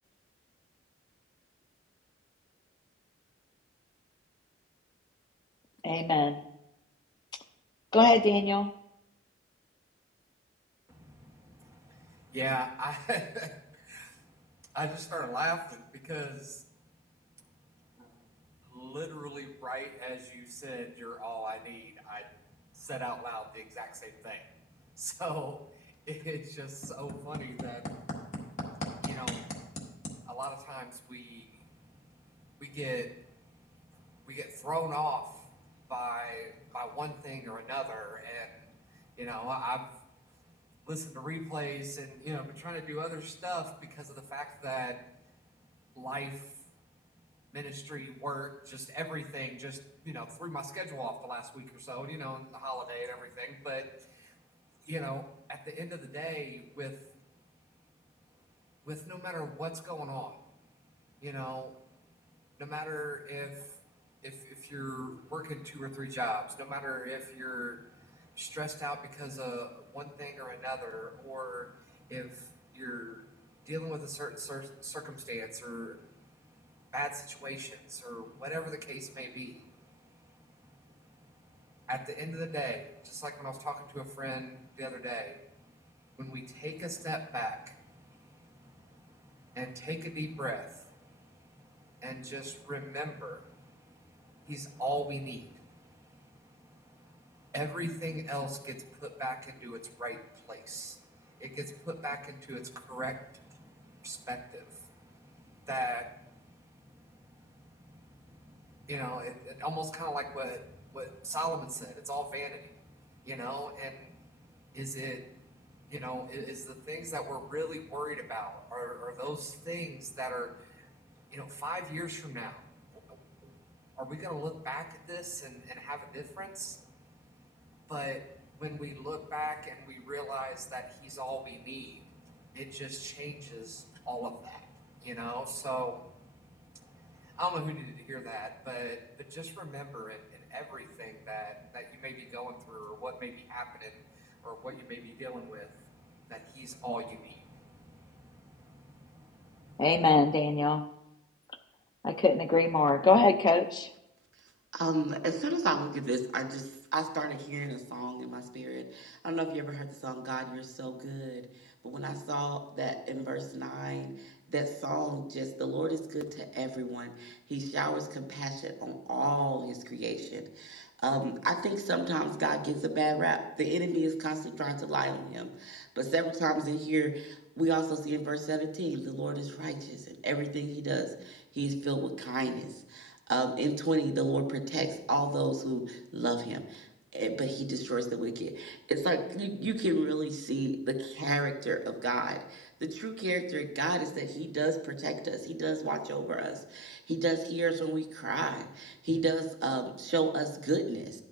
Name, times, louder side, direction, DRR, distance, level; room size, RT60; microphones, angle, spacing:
voice 1, 5.8-6.4 7.9-8.7 149.8-150.8 152.0-153.9, left 3 dB, 25° left, 8 dB, 0.4 m, -24 dB
voice 2, 10.9-14.4 14.7-16.6 18.0-18.2 18.6-22.3 22.7-24.5 24.9-28.0 29.0-29.6 30.2-39.9 40.5-40.6 40.8-45.0 45.9-46.5 47.5-54.3 54.8-55.2 55.5-57.1 58.8-60.4 61.2-61.8 62.6-63.8 64.2-149.9, right 1 dB, 15° right, 2 dB, 1.0 m, -40 dB
sound 1, 24.9-43.0, left 1 dB, 40° left, 1.6 m, -47 dB
voice 3, 154.7-156.6 156.9-161.4 161.8-201.2, right 2 dB, 80° right, 5 dB, 0.9 m, -32 dB
11.5 x 11.0 x 2.5 m, 0.85 s
head